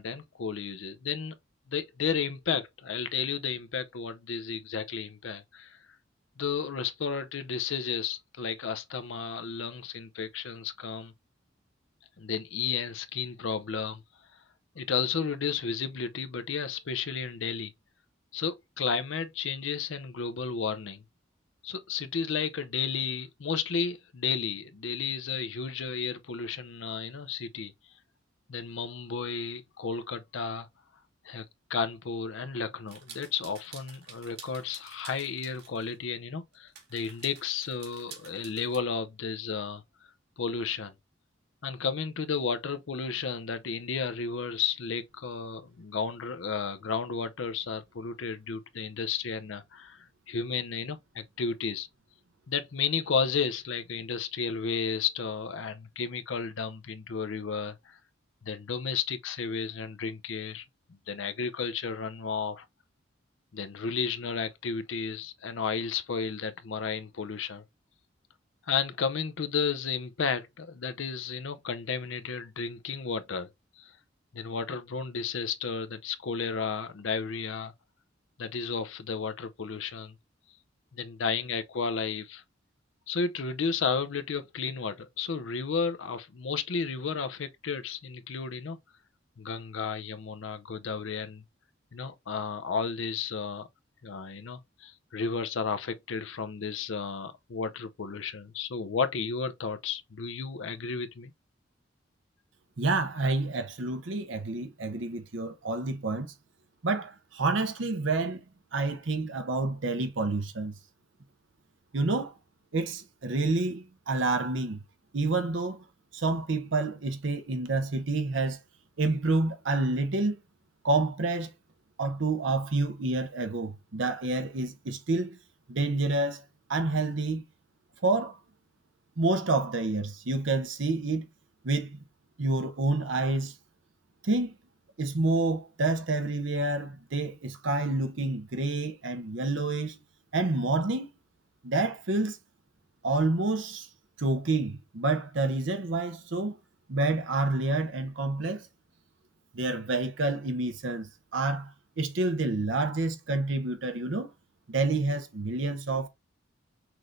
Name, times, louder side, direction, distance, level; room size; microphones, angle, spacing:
voice 1, 0.0-1.4 1.7-5.8 6.4-11.1 12.2-14.0 14.8-17.7 18.3-21.0 21.6-27.7 28.5-30.7 31.2-31.4 31.7-39.8 40.4-40.9 41.6-51.9 52.5-58.0 58.4-60.6 61.1-62.6 63.5-67.6 68.7-73.5 73.8-73.9 74.3-77.7 78.4-80.1 80.9-82.4 83.1-88.8 89.4-91.4 91.9-93.7 94.0-101.3, left 6 dB, 85° left, 0.6 m, -33 dB
sound 1, 32.9-35.9 36.5-38.8, right 6 dB, 60° right, 2.1 m, -49 dB
voice 2, 102.8-106.3 106.8-108.4 108.7-110.8 111.9-112.3 112.7-114.8 115.1-115.8 116.1-118.6 119.0-120.4 120.8-121.5 122.0-125.4 125.7-126.4 126.7-127.4 128.0-128.4 129.2-131.3 131.6-132.0 132.4-133.5 134.2-134.5 135.0-140.0 140.3-141.1 141.6-142.4 143.0-143.9 144.2-146.6 146.9-148.7 149.5-151.7 152.0-154.3 154.7-156.1, right 2 dB, 75° right, 0.8 m, -28 dB
6.0 x 2.6 x 3.1 m
head